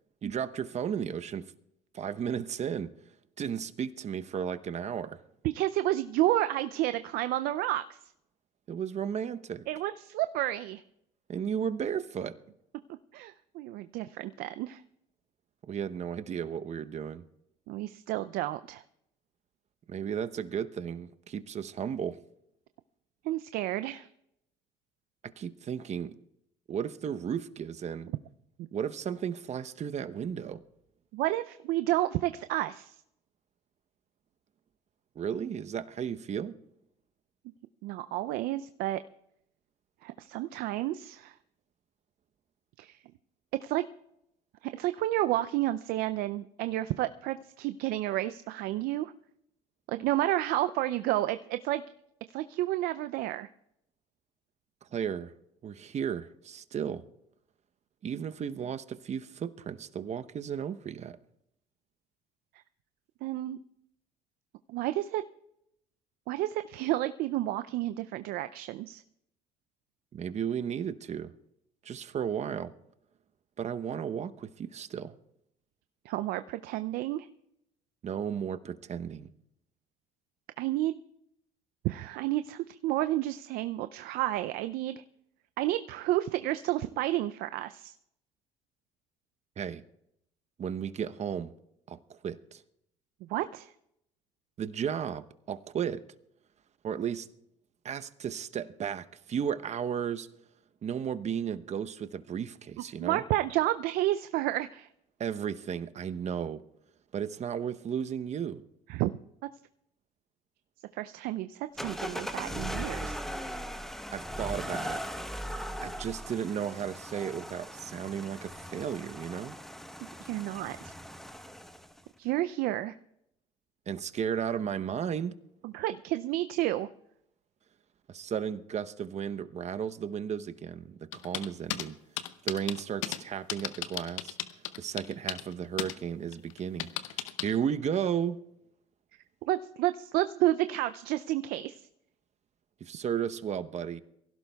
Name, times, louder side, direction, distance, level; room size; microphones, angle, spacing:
voice 1, 0.2-1.5 1.9-2.9 3.4-5.2 8.7-9.6 11.3-12.4 15.7-17.2 19.9-22.2 25.4-26.1 26.7-28.1 28.7-30.6 35.1-36.5 54.9-55.3 55.6-57.0 58.0-61.2 70.1-71.3 71.8-72.7 73.6-75.1 78.0-79.3 89.6-89.8 90.6-91.5 91.9-92.6 94.6-96.0 96.8-97.3 97.8-100.3 100.8-103.2 105.2-106.6 107.1-108.6 114.1-115.0 115.8-119.6 123.9-125.4 128.1-131.9 132.4-134.4 134.8-136.9 137.2-138.4 142.8-144.0, right 8 dB, 45° right, 0.9 m, -34 dB
voice 2, 5.4-8.0 9.7-10.8 13.1-14.8 17.7-18.8 23.2-24.1 31.1-33.0 37.8-39.0 40.0-41.3 42.8-43.0 43.6-43.8 44.6-49.1 49.9-51.8 52.3-53.5 63.2-63.6 64.7-65.2 66.3-69.0 76.0-77.3 80.6-81.0 81.8-85.0 85.6-87.9 93.3-93.7 103.0-104.9 108.9-109.1 110.9-113.2 120.2-120.9 122.2-122.9 125.6-126.9 139.5-141.8, right 15 dB, 70° right, 0.5 m, -30 dB
sound 1, 111.8-122.0, equal, ahead, 1.1 m, -39 dB
sound 2, 131.1-131.9 132.2-133.2 133.5-135.5 135.8-135.9 136.3-137.4, left 13 dB, 90° left, 0.7 m, -34 dB
23.5 x 16.5 x 2.3 m
hypercardioid pair, 65°, 16 cm